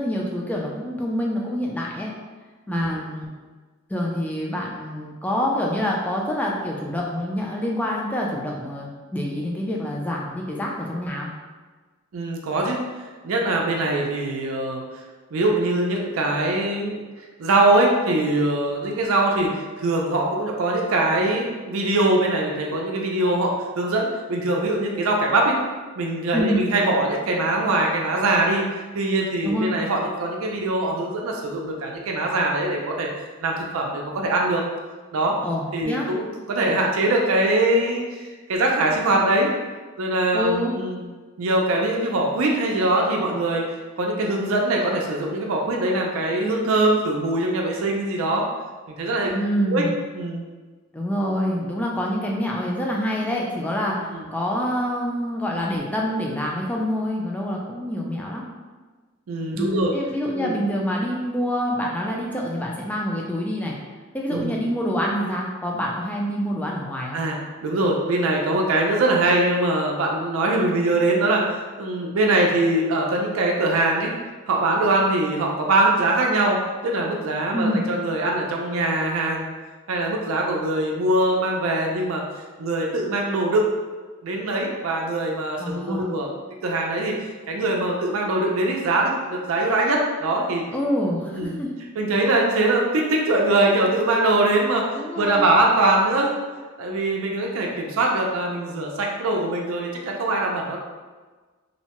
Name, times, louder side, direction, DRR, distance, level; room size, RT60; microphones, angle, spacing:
voice 1, 0.0-2.1 2.7-3.3 3.9-11.3 26.3-26.6 29.4-29.7 35.4-36.1 40.3-40.7 49.3-49.9 50.9-58.4 59.5-63.7 64.1-67.2 77.5-77.8 85.6-86.2 90.7-91.7 94.9-95.5, equal, 5° left, -2 dB, 0.3 m, -26 dB
voice 2, 2.7-3.0 12.1-12.8 13.2-14.8 15.3-17.0 17.4-25.6 26.0-28.6 28.9-33.1 33.4-34.6 35.1-35.4 35.7-39.5 40.0-41.0 41.4-43.7 44.0-48.5 48.9-49.3 49.7-49.8 50.1-50.4 54.1-54.3 59.3-59.9 60.3-60.6 64.3-64.6 67.1-74.1 74.5-79.4 79.9-82.2 82.6-83.6 84.2-86.3 86.6-87.1 87.5-90.6 91.3-91.6 92.0-94.8 95.2-96.3 96.8-100.8, right 2 dB, 75° right, 0 dB, 0.4 m, -22 dB
2.7 x 2.1 x 2.9 m, 1.3 s
head